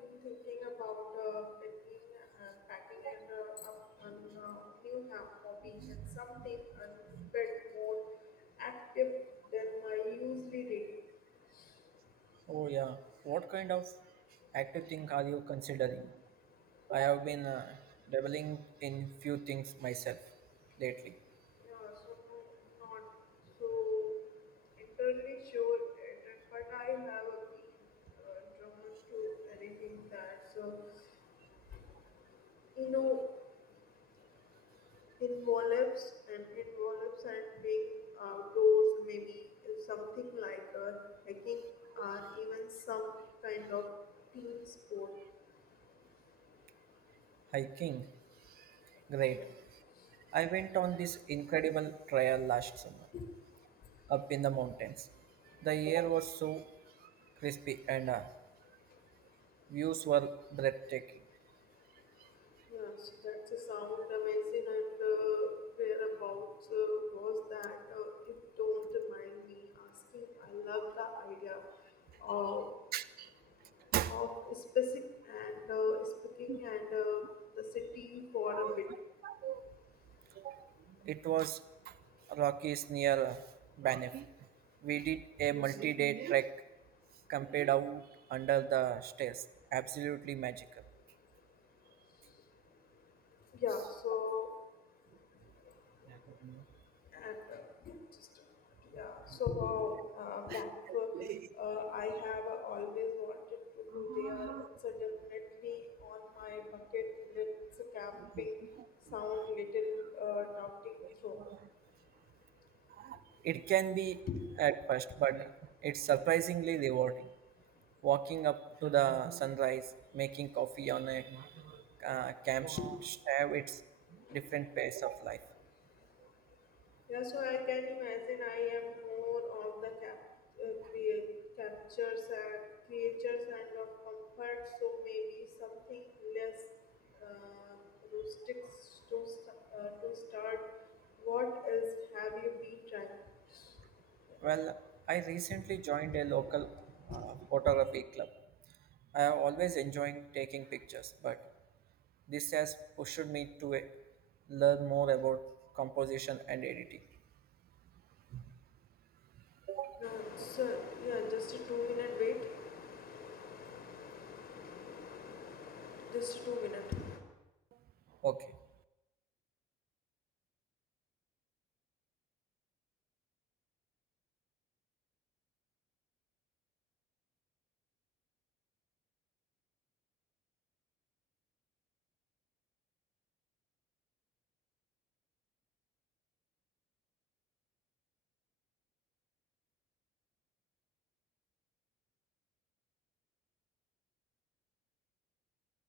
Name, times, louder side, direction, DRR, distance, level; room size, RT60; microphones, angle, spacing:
voice 1, 0.2-2.0 2.4-3.7 4.0-5.8 6.2-6.9 7.3-7.5 7.7-8.0 8.6-9.1 9.5-10.8 21.7-21.9 22.3-22.4 22.8-23.0 23.6-24.1 25.0-26.1 26.5-27.4 28.3-28.7 29.1-29.3 29.6-30.8 32.8-33.2 35.2-37.9 38.2-39.4 39.7-41.0 41.3-41.6 42.0-43.1 43.4-43.8 44.3-44.6 44.9-45.1 53.1-53.2 62.7-62.9 63.2-65.5 65.8-68.1 68.6-69.6 70.1-71.6 72.2-72.7 74.1-74.3 74.7-74.9 75.3-76.0 76.4-77.2 77.6-78.9 93.6-94.5 97.1-97.6 98.9-101.1 101.6-103.3 103.9-104.5 104.8-106.6 106.9-107.0 107.3-107.5 107.9-108.1 108.4-108.5 109.1-111.0 111.2-111.4 114.3-114.4 122.8-122.9 127.1-130.1 130.6-131.2 131.6-132.6 132.9-135.2 135.6-136.5 137.2-137.5 138.1-138.2 139.1-139.3 139.7-140.6 141.2-141.9 142.1-143.1 160.0-167.2, left 6 dB, 45° left, 9 dB, 5.1 m, -38 dB
voice 2, 5.8-6.1 7.1-7.3 12.5-13.0 13.2-13.9 14.5-16.1 16.9-17.8 18.1-20.2 20.8-21.1 47.5-48.1 48.6-48.7 49.1-49.4 50.3-53.1 54.1-55.1 55.6-56.7 57.4-58.3 59.7-61.0 72.9-73.3 73.9-74.1 76.5-76.6 78.5-78.8 79.2-79.6 80.3-80.6 81.0-81.6 81.9-82.0 82.3-83.4 83.8-84.3 84.8-86.5 87.3-88.0 88.3-89.4 89.7-90.6 96.1-96.6 100.5-100.6 101.1-101.4 103.9-104.6 111.4-111.6 113.0-114.2 114.6-115.5 115.8-117.3 118.0-119.9 120.1-122.8 123.3-123.8 124.3-125.4 144.4-144.8 145.1-146.7 147.1-148.3 149.1-151.4 152.3-153.9 154.5-155.4 155.7-157.0 158.3-158.4 159.7-160.0 168.2-168.4, right 12 dB, 45° right, 17 dB, 1.2 m, -34 dB
27.5 x 21.0 x 9.8 m, 0.97 s
figure-of-eight pair, 50°, 21 cm